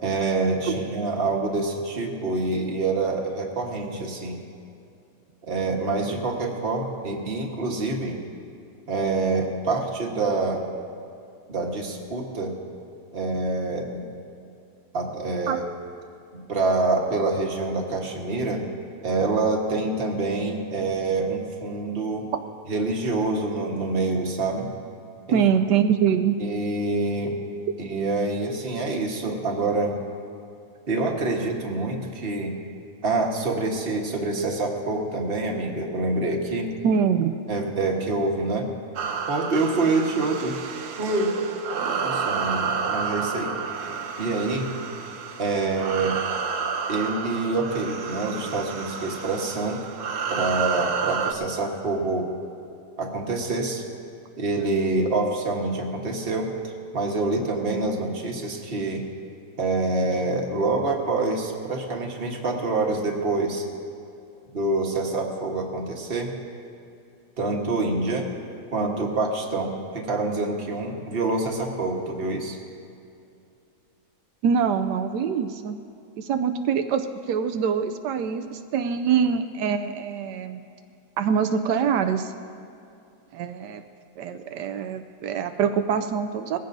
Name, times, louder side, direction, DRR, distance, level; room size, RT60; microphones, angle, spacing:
voice 1, 0.0-4.4 5.4-8.2 8.9-10.6 11.5-12.6 13.1-14.1 14.9-15.7 16.3-18.6 19.0-22.3 22.7-24.7 25.3-25.4 26.4-27.4 27.8-30.0 30.9-32.6 33.0-36.7 37.5-38.7 39.3-40.6 41.0-41.4 41.9-43.6 44.2-44.7 45.4-46.2 46.9-49.8 50.3-52.3 53.0-53.8 54.4-59.1 59.6-63.7 64.5-66.3 67.4-68.3 68.7-72.6, right 3 dB, 40° right, 1 dB, 1.4 m, -26 dB
voice 2, 25.3-26.4 36.8-37.4 74.4-75.8 76.2-80.6 81.2-82.3 83.3-83.8 84.2-86.6, right 7 dB, 85° right, 8 dB, 1.2 m, -24 dB
sound 1, 39.0-51.3, right 6 dB, 70° right, 1.3 m, -30 dB
19.5 x 15.5 x 2.6 m, 2.5 s
omnidirectional pair, 1.8 m